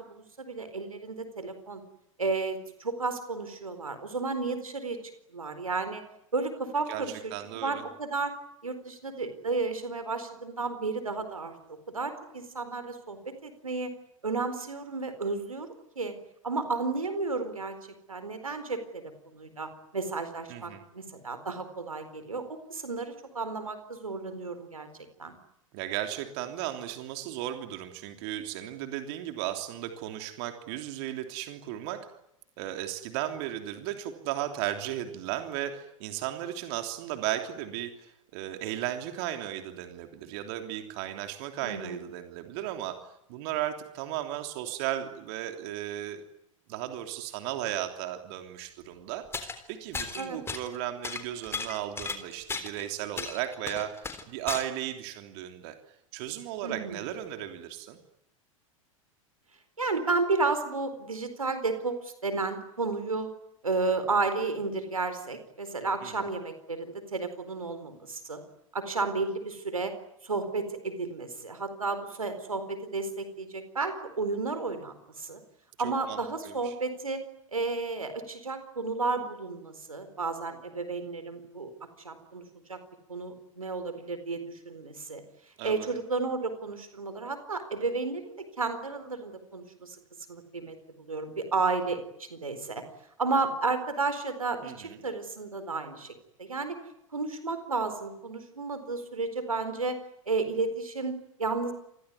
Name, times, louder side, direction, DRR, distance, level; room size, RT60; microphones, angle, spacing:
voice 1, 0.0-1.8 2.2-5.0 5.3-6.0 6.3-8.3 8.6-11.5 11.9-13.9 14.2-15.7 16.0-16.2 16.4-17.8 18.1-22.4 22.7-24.9 25.2-25.3 41.6-42.0 50.2-50.4 56.6-57.1 59.8-63.3 63.6-68.4 68.7-69.9 70.2-75.4 75.8-77.2 77.5-81.7 82.0-82.4 82.7-82.8 83.1-85.2 85.6-90.0 90.3-92.8 93.2-96.1 96.4-96.8 97.1-100.0 100.3-101.1 101.4-101.7, right 3 dB, 80° right, 10 dB, 4.3 m, -32 dB
voice 2, 6.9-7.8 20.5-20.8 25.7-32.0 32.6-42.9 43.3-46.2 46.7-53.9 54.3-55.7 56.1-58.0 66.0-66.1 75.8-76.2 76.4-76.7 85.6-85.9 94.6-95.0, right 12 dB, 50° right, 6 dB, 3.2 m, -35 dB
sound 1, 49.3-49.6 49.9-50.8 51.0-52.8 53.2-54.6, left 4 dB, 15° left, 3.7 m, -35 dB
28.5 x 21.0 x 9.5 m, 0.82 s
figure-of-eight pair, 90°, 18 cm